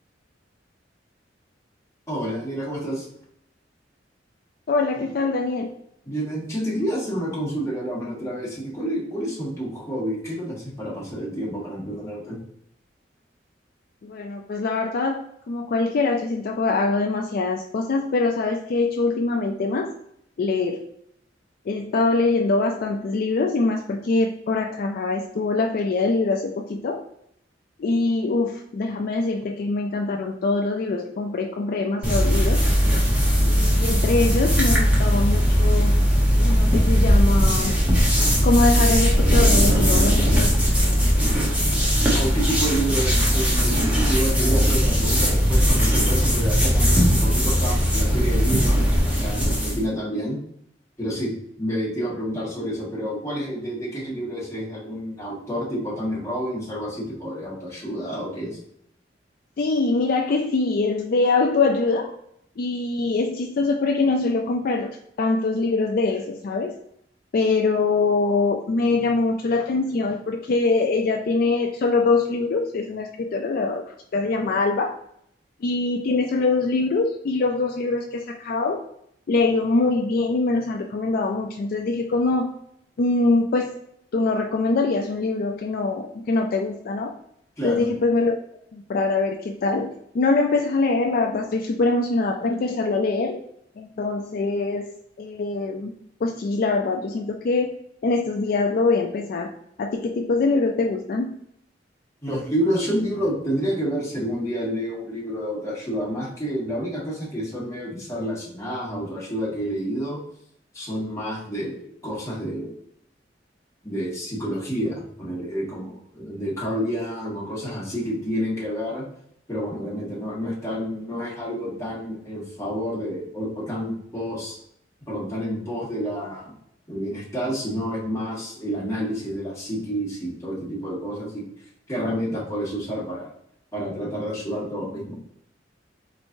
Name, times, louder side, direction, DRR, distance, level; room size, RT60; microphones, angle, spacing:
voice 1, 2.1-3.1 5.0-5.1 6.0-12.4 42.1-50.4 51.0-58.6 87.6-87.9 102.2-110.2 110.7-112.7 113.8-119.0 119.5-124.6 125.1-126.5 126.9-131.4 131.9-133.3 133.7-135.2, equal, 15° left, -6 dB, 1.5 m, -29 dB
voice 2, 4.7-5.7 14.0-19.9 20.4-20.8 21.7-27.0 27.8-32.6 33.4-36.0 36.4-37.8 38.4-40.6 40.8-41.0 59.6-62.2 62.6-66.8 67.3-73.8 74.1-74.9 75.6-78.8 79.3-82.5 83.0-83.7 84.1-87.1 87.6-88.4 88.7-93.4 93.8-94.9 95.2-95.9 96.2-97.7 98.0-99.5 99.8-101.4, left 3 dB, 55° left, 3 dB, 0.3 m, -23 dB
sound 1, 32.0-49.8, equal, 10° right, 1.0 m, -19 dB
4.2 x 3.1 x 2.6 m, 0.71 s
head